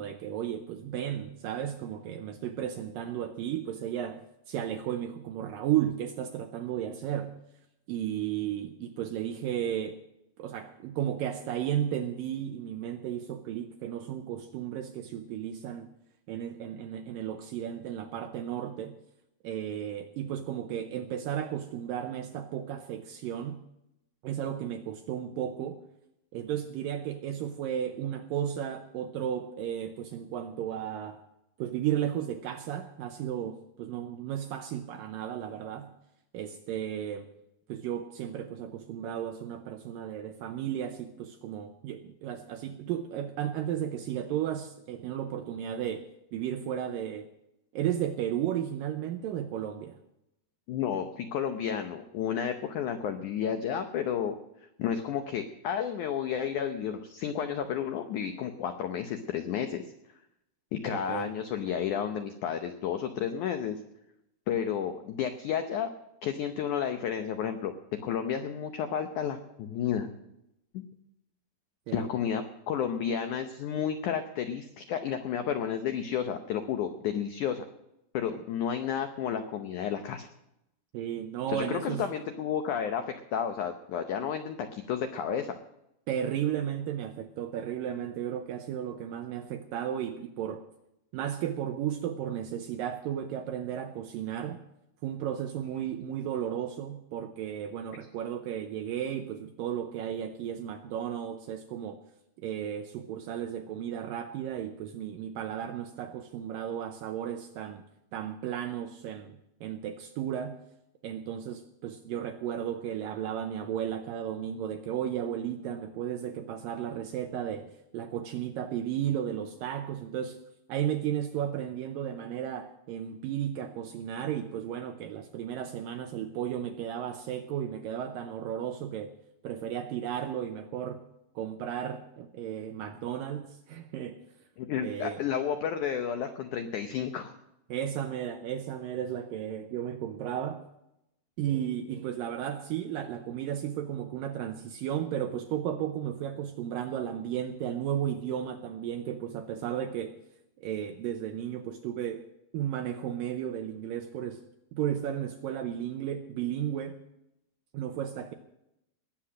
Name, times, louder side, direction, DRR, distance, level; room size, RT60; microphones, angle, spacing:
voice 1, 0.0-7.3 7.9-10.0 10.4-15.9 16.3-19.0 19.4-23.6 24.2-25.8 26.3-31.2 31.6-35.9 36.3-37.3 37.7-47.3 47.7-50.0 60.9-61.3 71.9-72.1 78.3-78.4 80.9-82.1 86.1-90.7 91.1-94.6 95.0-102.0 102.4-107.8 108.1-110.6 111.0-120.4 120.7-129.1 129.4-131.0 131.4-134.2 134.8-135.2 137.7-140.6 141.4-150.2 150.6-152.3 152.5-154.4 154.7-157.0 157.7-158.3, right 10 dB, 80° right, 7 dB, 2.1 m, -34 dB
voice 2, 50.7-54.4 54.8-59.8 60.7-63.8 64.5-65.9 66.2-67.7 68.0-70.1 70.7-70.8 71.9-77.7 78.1-80.3 81.5-83.0 83.3-85.5 134.6-137.3, left 8 dB, 85° left, 7 dB, 1.7 m, -31 dB
20.0 x 8.7 x 6.2 m, 0.84 s
omnidirectional pair, 4.8 m